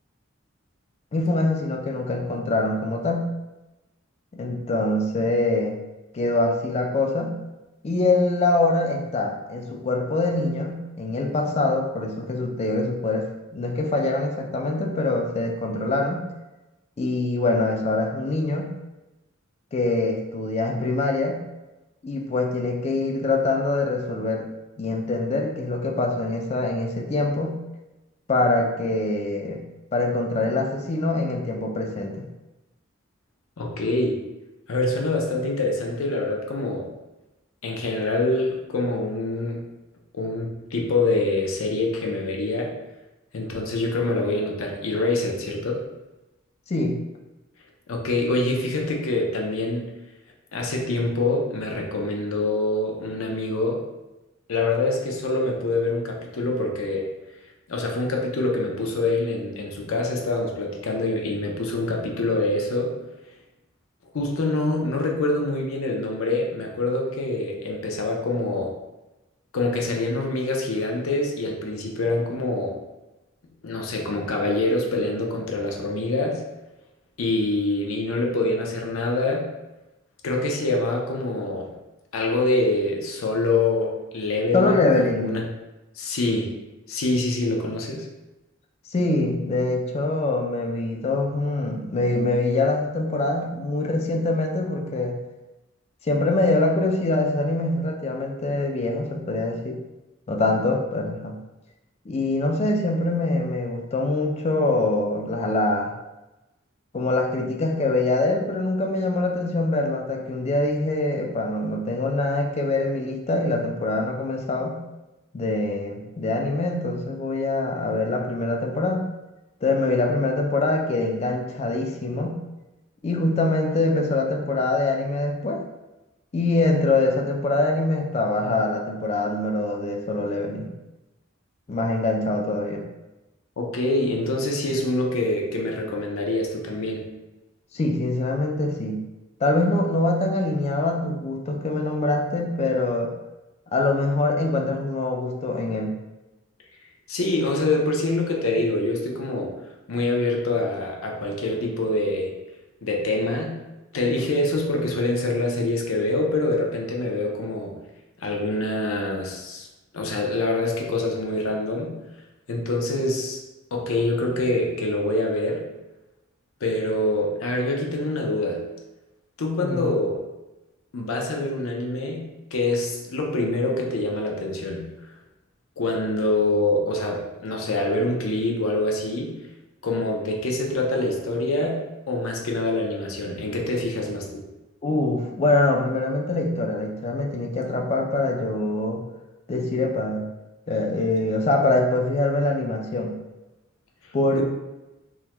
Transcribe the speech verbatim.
Y fue un asesino que nunca encontraron como tal. Entonces quedó así la cosa. Y él ahora está en su cuerpo de niño, en el pasado, por eso es que sus, te digo que sus poderes no es que fallaron exactamente, pero se descontrolaron. Y bueno, eso ahora es un niño que estudia en primaria y pues tiene que ir tratando de resolver y entender qué es lo que pasó en esa, en ese tiempo para que, para encontrar el asesino en el tiempo presente. Ok. A ver, suena bastante interesante, la verdad, como en general, como un, un tipo de serie que me vería. Entonces yo creo que me la voy a anotar. Erased, ¿cierto? Sí, Ok, oye, fíjate que también hace tiempo me recomendó un amigo. La verdad es que solo me pude ver un capítulo porque, o sea, fue un capítulo que me puso él en, en su casa, estábamos platicando y, y me puso un capítulo de eso. Justo no, no recuerdo muy bien el nombre, me acuerdo que empezaba como, como que salían hormigas gigantes y al principio eran como, no sé, como caballeros peleando contra las hormigas y, y no le podían hacer nada. Creo que se llamaba como algo de solo solo leveling, una... Leveling. Sí, sí, sí, sí, ¿lo conoces? Sí, de hecho me vi dos, mm, me, me vi ya las dos temporadas muy recientemente porque siempre me dio la curiosidad. Ese anime es relativamente viejo, se podría decir, no tanto, pero ajá. Y no sé, siempre me, me gustó mucho la, la, como las críticas que veía de él, pero nunca me llamó la atención verlo, hasta que un día dije, bueno, no no tengo nada que ver en mi lista y la temporada no ha comenzado de, de anime, entonces voy a, a ver la primera temporada. Entonces me vi la primera temporada, quedé enganchadísimo y justamente empezó la temporada de anime después. Y dentro de esa temporada de anime estaba la, la temporada número dos de Solo Leveling, más enganchado todavía. Ok, entonces sí es uno que, que me recomendarías tú también. Sí, sinceramente sí. Tal vez no, no va tan alineado a tus gustos que me nombraste, pero a lo mejor encuentras un nuevo gusto en él. Sí, o sea, de por sí es lo que te digo, yo estoy como muy abierto a, a cualquier tipo de, de tema. Te dije eso es porque suelen ser las series que veo, pero de repente me veo como algunas, o sea, la verdad es que cosas muy random. Entonces, ok, yo creo que, que lo voy a ver, pero, a ver, yo aquí tengo una duda. ¿Tú Ujú. cuando vas a ver un anime, qué es lo primero que te llama la atención? Cuando, o sea, no sé, al ver un clip o algo así, como de qué se trata la historia o más que nada la animación, ¿en qué te fijas más tú? Uf, bueno, no, primeramente la historia. La historia me tiene que atrapar para yo decir, epa, eh, eh, o sea, para después fijarme en la animación. Por,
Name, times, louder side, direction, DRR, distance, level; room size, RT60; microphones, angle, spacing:
voice 1, 1.1-3.3 4.3-5.8 6.1-7.4 7.8-16.2 17.0-18.8 19.7-21.4 22.0-24.5 24.8-27.6 28.3-29.6 29.9-32.3 46.7-47.0 84.5-85.3 88.9-95.2 96.0-99.8 100.3-101.4 102.1-105.9 106.9-114.8 115.3-119.0 119.6-122.4 123.0-125.6 126.3-130.7 131.7-132.8 137.7-139.0 139.4-143.1 143.7-146.0 169.6-169.9 184.8-189.0 189.5-190.3 190.7-193.2 194.1-194.4, left 2 dB, 30° left, 2 dB, 0.3 m, -24 dB
voice 2, 33.6-34.2 34.7-36.9 37.6-39.6 40.1-42.7 43.3-45.8 47.9-49.9 50.5-53.8 54.5-57.1 57.7-63.0 64.1-68.7 69.5-72.8 73.6-76.4 77.2-79.5 80.2-81.7 82.1-84.9 85.2-85.4 86.0-86.5 86.9-88.1 133.6-137.1 147.1-149.5 149.9-152.3 152.8-153.6 153.9-157.8 158.2-159.7 159.9-161.9 162.5-163.4 163.7-165.7 166.6-168.6 169.4-170.2 170.9-174.9 175.8-179.3 179.8-181.8 182.1-184.5 194.3-194.4, left 2 dB, 90° left, 1 dB, 0.6 m, -25 dB
3.5 x 2.1 x 2.9 m, 1.0 s
head